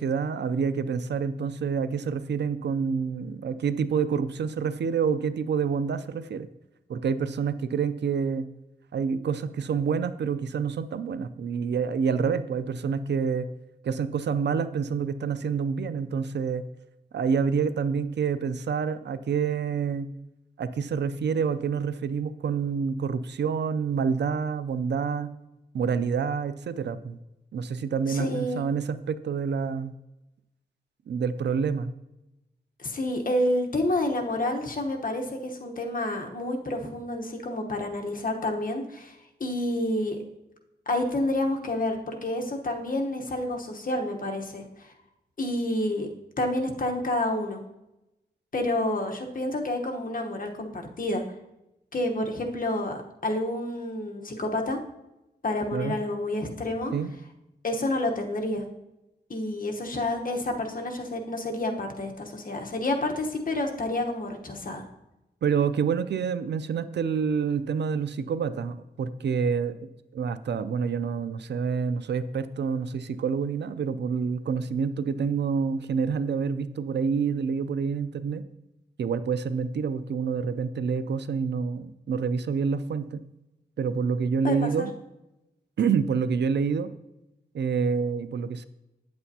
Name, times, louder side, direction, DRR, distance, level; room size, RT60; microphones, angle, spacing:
voice 1, 0.0-6.5 6.9-8.5 8.9-13.5 13.8-16.6 17.1-20.1 20.6-25.3 25.7-27.2 27.5-29.9 31.1-31.9 55.7-56.0 56.9-57.1 65.4-69.7 70.1-78.4 79.0-83.2 83.8-84.9 85.8-86.9 87.5-88.7, right 6 dB, 85° right, 13 dB, 0.4 m, -27 dB
voice 2, 28.1-28.6 32.8-40.2 40.9-44.9 45.4-46.1 46.4-47.6 48.5-51.2 51.9-54.8 55.4-56.9 57.6-58.7 59.3-64.8 84.4-84.9, left 1 dB, 50° left, 2 dB, 1.1 m, -29 dB
8.8 x 7.8 x 2.8 m, 0.94 s
wide cardioid pair, 95°, 18 cm